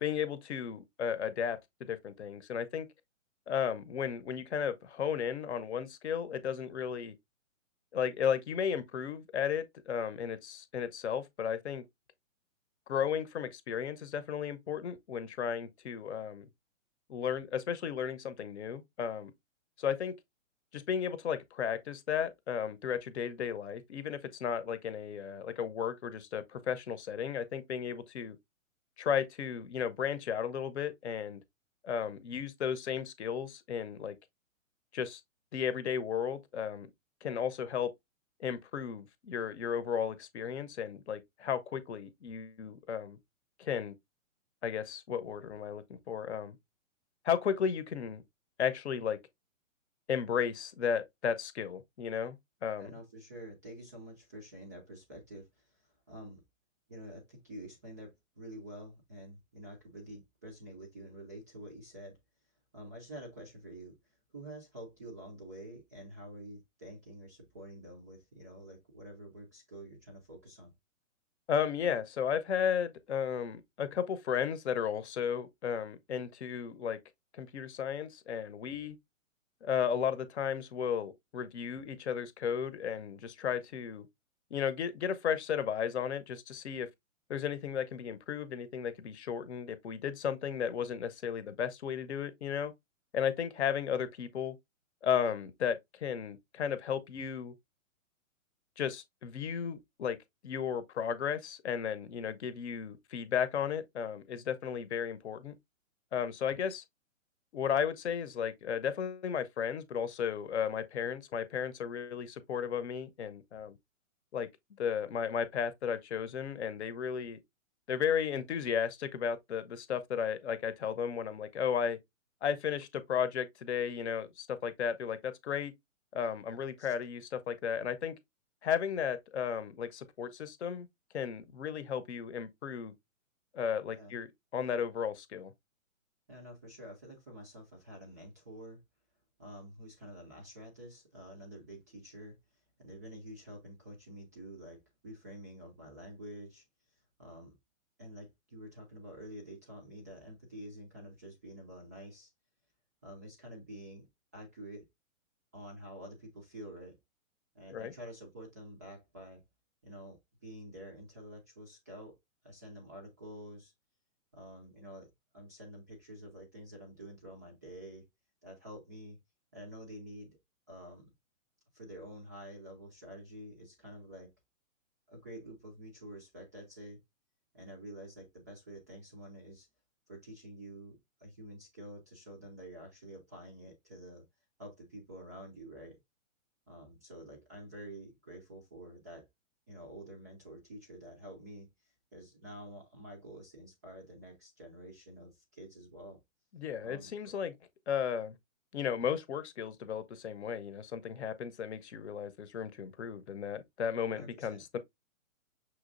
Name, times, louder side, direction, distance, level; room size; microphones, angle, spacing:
voice 1, 0.0-2.9 3.5-7.1 7.9-11.8 12.9-16.5 17.1-19.3 19.8-20.1 20.7-28.4 29.0-31.4 31.8-34.2 34.9-35.2 35.5-36.9 37.2-37.9 38.4-43.2 43.6-43.9 44.6-46.6 47.2-48.2 48.6-49.2 50.1-52.4 52.6-52.9 71.5-77.0 77.4-79.0 79.6-84.1 84.5-86.9 87.3-92.7 93.1-94.6 95.0-97.5 98.8-100.2 100.4-105.5 106.1-106.8 107.5-113.8 114.3-114.5 114.8-117.4 117.9-122.0 122.4-125.7 126.1-128.1 128.6-130.9 131.1-132.9 133.5-134.3 134.5-135.5 157.7-157.9 196.5-197.5 197.9-198.3 198.7-204.8, left 8 dB, 55° left, 0.8 m, -34 dB
voice 2, 52.8-56.4 56.9-62.2 62.7-70.7 126.8-126.9 133.9-134.2 136.3-138.8 139.4-142.4 142.8-147.5 148.0-152.3 153.0-154.1 154.3-154.9 155.5-157.0 157.5-159.4 159.8-162.2 162.4-163.7 164.3-168.1 168.4-169.2 169.5-170.4 170.7-171.1 171.7-174.3 175.1-177.0 177.5-179.7 180.1-184.2 184.6-186.0 186.7-189.3 189.7-196.2 196.8-197.3 204.2-204.6, right 1 dB, 15° right, 0.4 m, -48 dB
6.0 x 3.0 x 2.4 m
hypercardioid pair, 135°, 40 cm